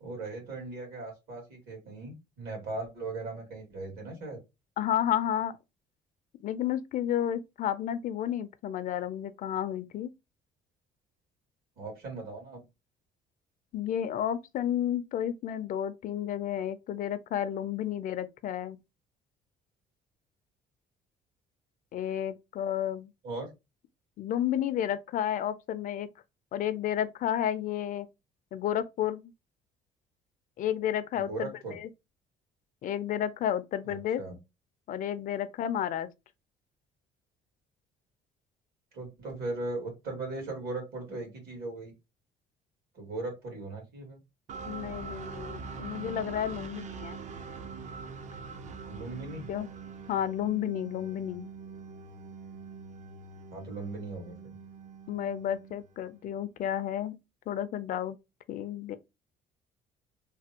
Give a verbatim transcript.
वो रहे तो इंडिया के आसपास ही थे कहीं, नेपाल वगैरह में कहीं रहे थे ना शायद। हाँ हाँ हाँ। लेकिन उसकी जो स्थापना थी वो नहीं समझ आ रहा मुझे कहाँ हुई थी। ऑप्शन बताओ ना आप। ये ऑप्शन तो इसमें दो तीन जगह है, एक तो दे रखा है लुम्बिनी दे रखा है, एक अ, और लुम्बिनी दे रखा है ऑप्शन में एक, और एक दे रखा है ये गोरखपुर, एक दे रखा है उत्तर गोरखपुर। प्रदेश, एक दे रखा है उत्तर प्रदेश, अच्छा। और एक दे रखा है महाराष्ट्र। तो तो फिर उत्तर प्रदेश और गोरखपुर तो एक ही चीज हो गई, तो गोरखपुर ही होना चाहिए फिर। नहीं नहीं, मुझे लग रहा है लुम्बिनी है। लुम्बिनी। क्यों? हाँ लुम्बिनी लुम्बिनी। हाँ तो लुम्बिनी होगा फिर। मैं एक बार चेक करती हूँ क्या है, थोड़ा सा डाउट थी।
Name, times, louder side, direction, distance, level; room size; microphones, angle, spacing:
voice 1, 0.0-4.4 11.8-12.6 23.2-23.5 31.1-31.8 33.9-34.4 38.9-41.9 42.9-44.2 48.9-49.5 53.5-54.6, right 2 dB, 65° right, 1.9 m, -38 dB
voice 2, 4.8-5.5 6.4-10.1 13.7-18.8 21.9-23.1 24.2-26.1 26.5-28.1 28.5-29.3 30.6-31.9 32.8-34.2 34.9-36.1 44.6-47.2 49.5-49.7 50.1-51.5 55.1-57.2 57.5-58.2 58.5-59.0, left 10 dB, 55° left, 0.4 m, -31 dB
sound 1, 44.5-56.3, right 5 dB, 45° right, 0.5 m, -43 dB
3.3 x 2.2 x 2.8 m
cardioid pair, 110°, 17 cm